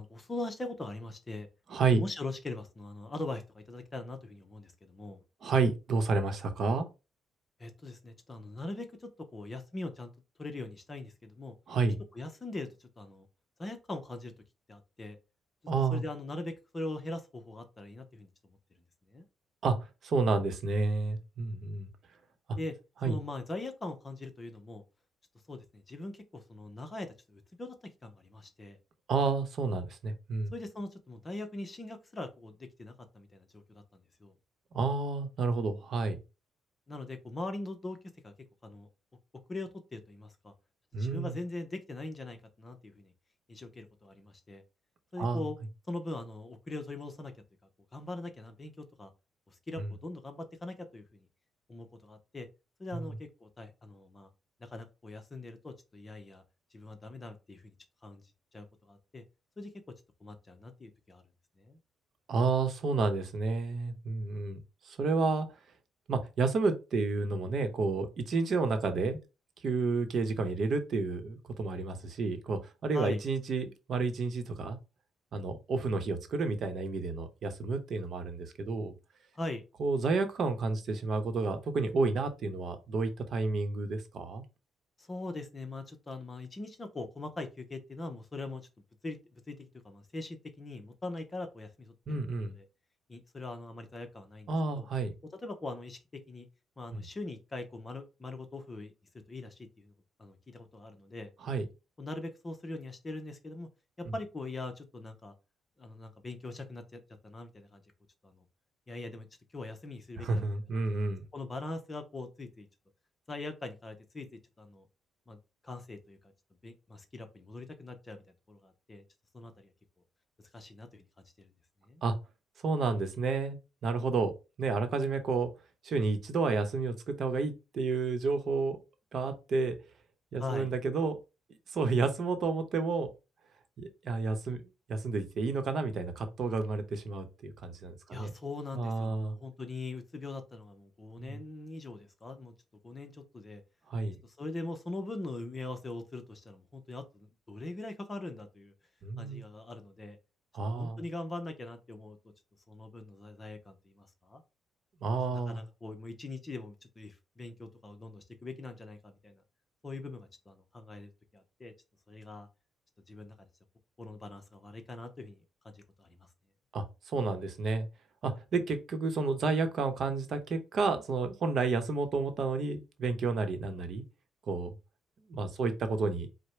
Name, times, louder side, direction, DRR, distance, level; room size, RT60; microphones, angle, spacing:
voice 1, 0.0-1.5 1.9-5.2 7.6-10.1 10.4-11.5 12.1-13.3 13.6-14.3 14.7-15.2 15.9-18.3 19.1-19.3 22.6-22.7 23.0-24.8 25.5-27.8 28.0-28.8 30.5-34.3 36.9-38.0 38.2-38.3 38.6-38.9 39.5-40.5 41.0-43.1 43.5-44.6 45.1-45.6 45.9-47.3 47.9-49.1 49.5-51.3 51.7-52.5 52.8-54.3 54.6-56.4 56.7-57.7 58.0-58.2 58.5-59.2 59.6-59.7 60.2-61.2 61.6-61.8 72.9-73.2 79.3-79.6 85.0-88.6 89.0-92.2 92.5-92.6 93.1-94.9 95.4-96.0 96.3-96.5 96.8-98.9 99.3-99.9 100.2-101.3 102.0-103.7 104.0-105.3 105.8-107.8 108.2-108.4 108.9-109.3 109.5-110.5 111.3-112.7 113.3-114.3 114.6-114.9 115.3-116.3 116.6-118.2 118.5-119.0 119.3-119.7 120.5-121.0 121.4-121.5 121.9-122.0 130.4-130.7 138.1-142.5 142.8-143.6 144.2-148.7 149.2-150.2 150.7-152.2 152.7-154.4 155.3-159.4 159.8-161.7 162.1-162.5 163.1-163.3 164.0-166.2, left 2 dB, 25° left, 6 dB, 0.8 m, -42 dB
voice 2, 1.7-2.0 5.4-6.9 11.7-12.0 15.7-16.0 19.6-19.8 20.0-21.9 23.0-23.2 29.1-30.5 34.7-36.2 40.9-41.4 45.2-45.5 49.8-49.9 52.9-53.1 62.3-64.6 64.8-65.5 66.1-69.2 69.6-74.8 75.3-78.9 79.8-84.4 92.1-92.6 94.5-95.1 96.9-97.1 101.4-101.6 104.1-104.2 110.2-111.2 122.0-122.2 122.6-124.3 124.6-125.5 125.8-128.8 129.1-129.8 130.3-131.2 131.7-133.1 133.8-134.6 134.9-138.3 138.7-139.4 141.2-141.4 143.9-144.2 149.0-149.4 150.5-151.0 155.0-155.6 166.7-167.9 168.2-174.0 174.5-174.8 175.3-176.3, right 4 dB, 60° right, 8 dB, 0.9 m, -30 dB
4.9 x 2.1 x 4.4 m, 0.28 s
cardioid pair, 90°, 0 cm